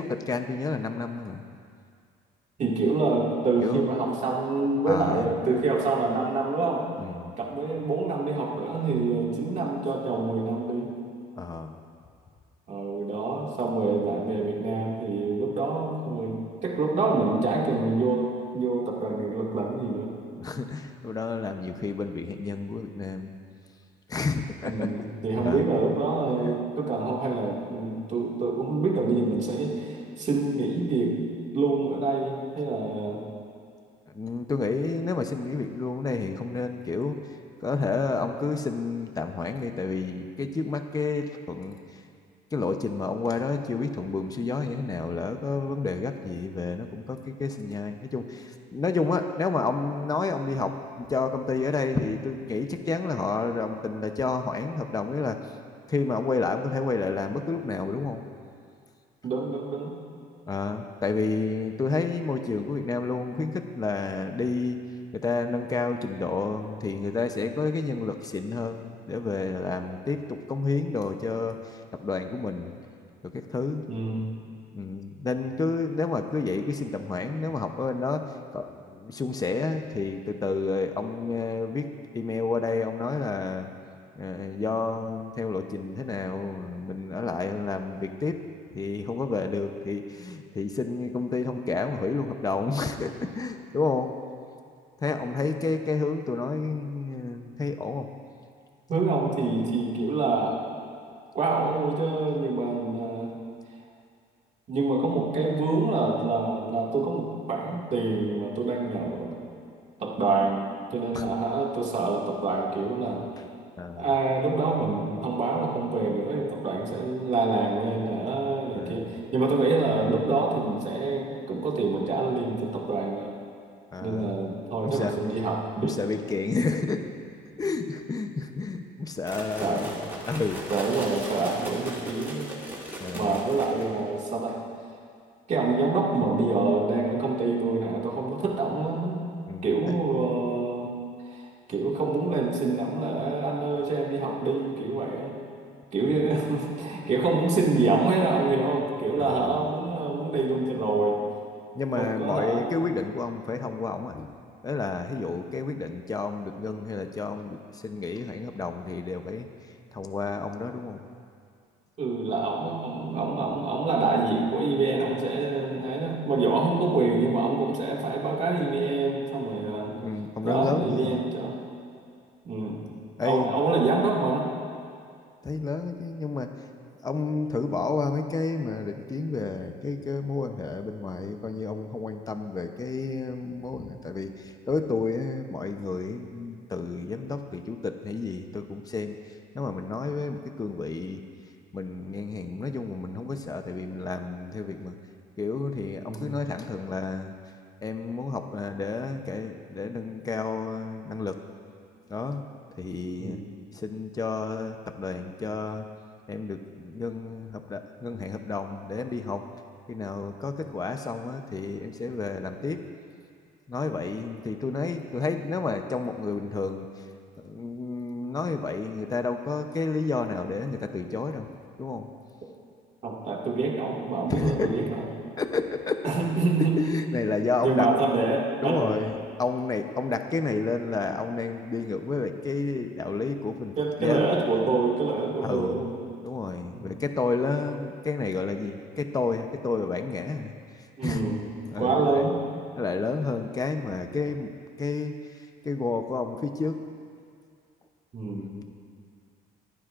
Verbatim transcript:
Lịch Tra tôi nhớ là năm năm rồi. Thì kiểu là từ kiểu... khi mà học xong với à. lại từ khi học xong là năm năm đúng không? Ừ. Cộng với bốn năm đi học nữa thì chín năm cho tròn mười năm đi. Ờ. Ờ đó, xong rồi bạn bè Việt Nam thì lúc đó chắc lúc đó mình trái trường mình vô vô tập đoàn Điện lực làm cái gì nữa. Lúc đó làm nhiều khi bên Viện Hạt nhân của Việt Nam. Ừ, thì không biết là lúc đó có cần không, hay là tôi tôi cũng không biết là bây giờ mình sẽ xin nghỉ việc luôn ở đây hay là... Tôi nghĩ nếu mà xin nghỉ việc luôn ở đây thì không nên, kiểu có thể ông cứ xin tạm hoãn đi, tại vì cái trước mắt cái thuận cái lộ trình mà ông qua đó chưa biết thuận buồm xuôi gió như thế nào, lỡ có vấn đề gấp gì về nó cũng có cái cái sinh nhai. Nói chung nói chung á, nếu mà ông nói ông đi học cho công ty ở đây thì tôi nghĩ chắc chắn là họ đồng tình là cho hoãn hợp đồng, nghĩa là khi mà ông quay lại ông có thể quay lại làm bất cứ lúc nào, đúng không? Đúng đúng đúng. À, tại vì tôi thấy môi trường của Việt Nam luôn khuyến khích là đi người ta nâng cao trình độ thì người ta sẽ có cái nhân lực xịn hơn để về làm tiếp tục cống hiến đồ cho tập đoàn của mình rồi các thứ. Ừ. Ừ. Nên cứ nếu mà cứ vậy cứ xin tạm hoãn, nếu mà học ở bên đó suôn sẻ thì từ từ ông viết email qua đây, ông nói là uh, do theo lộ trình thế nào mình ở lại làm việc tiếp thì không có về được thì thì xin công ty thông cảm hủy luôn hợp đồng. Đúng không? Thế ông thấy cái cái hướng tôi nói thấy ổn không? Hướng ông thì thì kiểu là quá ổn luôn chứ, nhưng mà nhưng mà có một cái vướng là là là tôi có một khoản tiền mà tôi đang nợ tập đoàn, cho nên là tôi sợ là tập đoàn kiểu là à. À, lúc đó mình thông báo là không về nữa thì tập đoàn sẽ la làng lên là okay. Nhưng mà tôi nghĩ là lúc đó thì mình sẽ cũng có tiền mình trả liền cho tập đoàn rồi. À. Nên là thôi chắc mình sẽ đi học. Mình sợ bị kiện. Sợ à, ừ. Rồi đúng rồi, sợ ảnh hưởng đến tiếng. Và với lại là sao ta, cái ông giám đốc mà bây giờ đang ở công ty tôi nè, tôi không có thích ổng lắm. Kiểu uh, kiểu không muốn lên xin ổng là anh ơi cho em đi học đi, kiểu vậy. Kiểu kiểu không muốn xin gì ổng hết đâu, hiểu không? Kiểu là ổng muốn đi luôn cho rồi. Nhưng mà mọi là... cái quyết định của ông phải thông qua ổng ạ. Đó là ví dụ cái quyết định cho ông được ngưng hay là cho ông xin nghỉ hoãn hợp đồng thì đều phải thông qua ông đó, đúng không? Ừ, là ông ông ông ông, ông là đại diện của e vê en, ông sẽ thấy đó. Mặc dù ông không có quyền nhưng mà ông cũng sẽ phải báo cáo e vê en, xong rồi là ừ, ông đó lớn e vê en cho. Ừ. Ông, ông là giám đốc mà. Thấy lớn chứ, nhưng mà ông thử bỏ qua mấy cái mà định kiến về cái, cái mối quan hệ bên ngoài, coi như ông không quan tâm về cái mối quan hệ. Tại vì đối với tôi mọi người từ giám đốc, từ chủ tịch hay gì tôi cũng xem. Nếu mà mình nói với một cái cương vị mình ngang hàng, nói chung mà mình không có sợ, tại vì mình làm theo việc mà kiểu thì ông cứ nói thẳng thừng là em muốn học để để nâng cao năng lực đó thì xin cho tập đoàn cho em được ngân hợp đ... ngân hạn hợp đồng để em đi học, khi nào có kết quả xong á, thì em sẽ về làm tiếp. Nói vậy thì tôi nói tôi thấy nếu mà trong một người bình thường nói như vậy người ta đâu có cái lý do nào để người ta từ chối đâu, đúng không? Không, tại tôi ghét ông mà ông tôi ghét ông. Này là do ông đặt để... đúng rồi, ông này ông đặt cái này lên là ông đang đi ngược với lại cái đạo lý của mình. Cái, cái lợi ích của tôi, cái lợi ích của ừ, tôi. Đúng rồi, về cái tôi đó, cái này gọi là gì? Cái tôi, cái tôi là bản ngã. Ừ, quá ừ, lớn. Nó lại lớn hơn cái mà cái cái cái goal của ông phía trước. Ừ.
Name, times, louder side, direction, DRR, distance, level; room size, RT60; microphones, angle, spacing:
voice 1, 0.0-1.4 3.6-3.9 4.8-5.3 7.0-7.3 11.4-11.8 20.4-23.3 24.1-24.9 25.4-25.7 26.4-26.5 34.1-42.0 42.5-55.4 55.9-58.2 60.5-64.8 65.1-72.7 73.3-73.8 74.7-78.2 78.5-83.7 84.2-88.4 88.7-94.2 95.0-98.1 111.1-111.3 113.8-114.1 118.7-119.2 123.9-124.3 124.8-125.2 125.8-127.1 127.6-129.9 130.2-130.6 133.0-133.4 139.5-140.0 146.1-146.2 149.2-149.7 151.7-154.3 154.6-159.5 159.9-161.0 170.0-171.2 173.2-173.5 175.4-176.6 177.0-189.2 189.5-191.2 191.7-195.0 195.4-197.3 197.8-201.4 202.1-202.4 202.8-203.4 203.7-205.9 206.3-209.4 209.9-212.8 213.7-216.9 217.4-221.5 221.8-222.1 224.3-224.7 225.4-226.1 226.8-227.9 228.6-233.7 234.0-234.3 235.4-235.8 236.2-240.5 241.0-241.3 241.7-242.2 242.8-244.5 244.8-246.8 248.2-248.7, left 4 dB, 20° left, 7 dB, 0.8 m, -30 dB
voice 2, 2.6-6.8 7.4-10.9 12.7-20.1 24.6-31.2 31.5-33.2 59.2-60.0 73.9-74.3 98.9-100.6 101.3-103.3 104.7-109.4 110.0-110.7 110.9-113.2 114.0-123.3 124.0-125.9 129.6-130.0 130.7-132.6 133.1-134.6 135.5-139.3 139.6-140.9 141.3-141.4 141.7-145.4 145.9-151.2 152.0-152.8 162.0-169.9 170.4-171.6 172.5-172.8 173.2-174.5 196.1-196.3 203.2-203.5 223.0-225.1 226.0-226.8 227.6-228.9 233.8-235.9 236.7-236.9 241.0-241.4 241.8-242.4 248.1-248.5, right 3 dB, 45° right, -3 dB, 2.1 m, -26 dB
sound 1, 129.3-134.1, equal, 10° right, 2.6 m, -38 dB
26.0 x 9.6 x 2.6 m, 2.2 s
cardioid pair, 110°, 17 cm